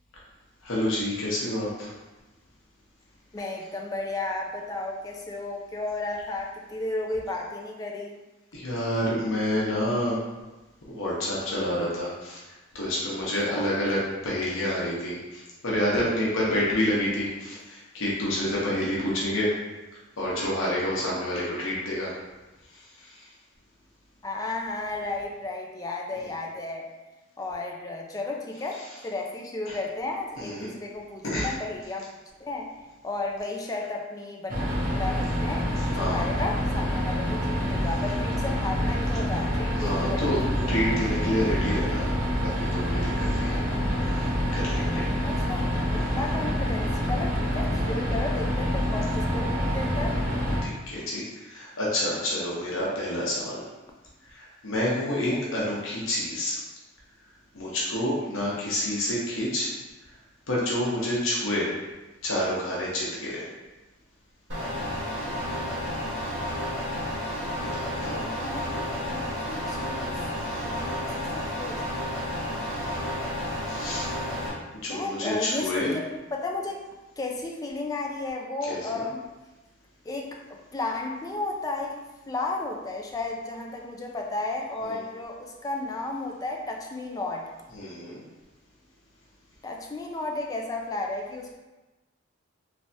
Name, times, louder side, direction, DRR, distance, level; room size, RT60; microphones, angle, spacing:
voice 1, 0.6-1.9 8.5-10.2 10.9-19.5 20.2-22.1 22.7-23.2 26.2-26.3 28.7-28.9 29.6-29.8 30.4-30.7 31.2-31.5 35.8-36.2 39.8-40.4 40.7-42.1 42.4-43.6 43.9-45.1 45.9-46.2 50.6-53.7 54.2-56.6 57.5-59.7 60.5-61.7 62.2-63.5 67.5-68.2 70.4-70.7 72.7-72.9 73.7-74.1 74.8-75.9 78.7-79.0 84.8-85.0 87.7-88.2, left 1 dB, 80° left, -5 dB, 0.9 m, -29 dB
voice 2, 3.3-8.2 13.5-13.7 24.2-26.9 27.4-32.1 32.4-32.7 33.0-34.6 34.9-40.5 45.2-45.6 45.9-50.2 55.3-55.4 68.1-70.1 70.6-71.9 74.9-76.8 77.2-79.3 80.1-80.4 80.7-82.0 82.3-87.4 89.6-91.5, left 2 dB, 20° left, 0 dB, 0.4 m, -33 dB
sound 1, 34.5-50.6, equal, 45° right, 0.8 m, -27 dB
sound 2, 64.5-74.5, equal, 60° right, 1.2 m, -31 dB
3.3 x 3.3 x 2.7 m, 1.1 s
head